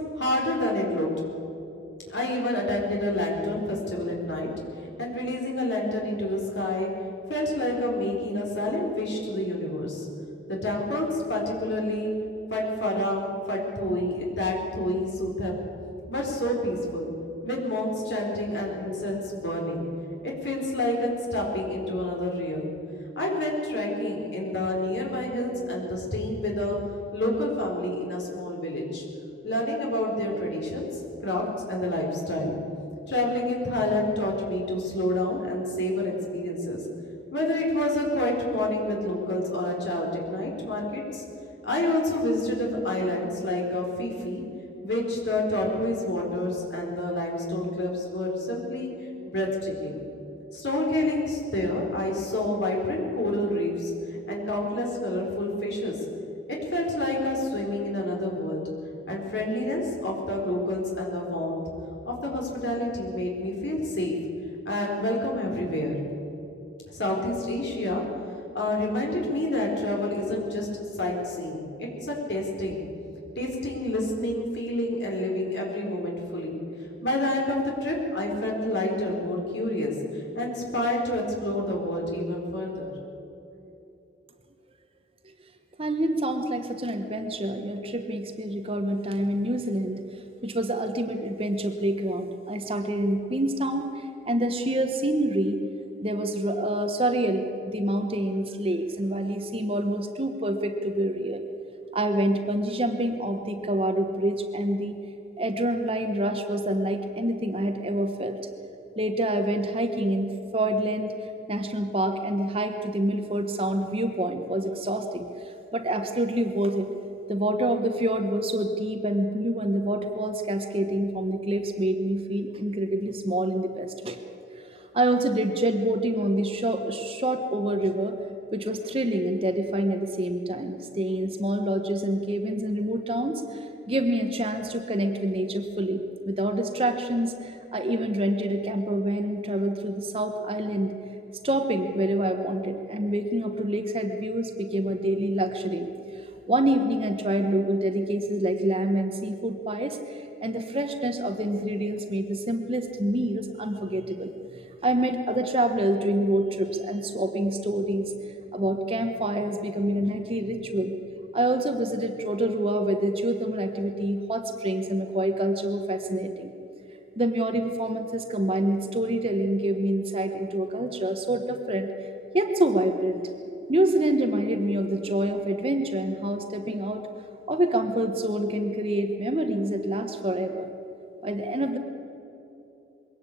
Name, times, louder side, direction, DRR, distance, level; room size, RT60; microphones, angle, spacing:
voice 1, 0.2-1.1 2.1-4.5 5.0-6.9 7.3-10.1 10.5-12.1 12.5-15.5 16.1-17.1 17.4-19.8 20.2-22.7 23.2-26.8 27.1-29.0 29.4-30.9 31.2-32.5 33.1-36.8 37.3-41.2 41.6-44.4 44.8-48.9 49.2-50.0 50.5-56.0 56.5-58.6 59.1-61.6 62.1-64.1 64.6-65.9 66.9-68.0 68.5-72.8 73.4-76.5 77.0-82.9, left 1 dB, 80° left, -1 dB, 4.3 m, -28 dB
voice 2, 85.8-90.0 90.4-95.6 96.0-101.4 101.9-105.0 105.4-108.4 109.0-111.1 111.5-116.9 117.3-124.2 124.5-128.1 128.5-140.9 141.4-145.9 146.1-161.0 161.3-166.5 167.2-172.1 172.3-173.2 173.7-177.0 177.5-180.7 181.2-181.8, right 1 dB, 30° right, 6 dB, 1.1 m, -27 dB
22.0 x 17.5 x 8.5 m, 2.8 s
head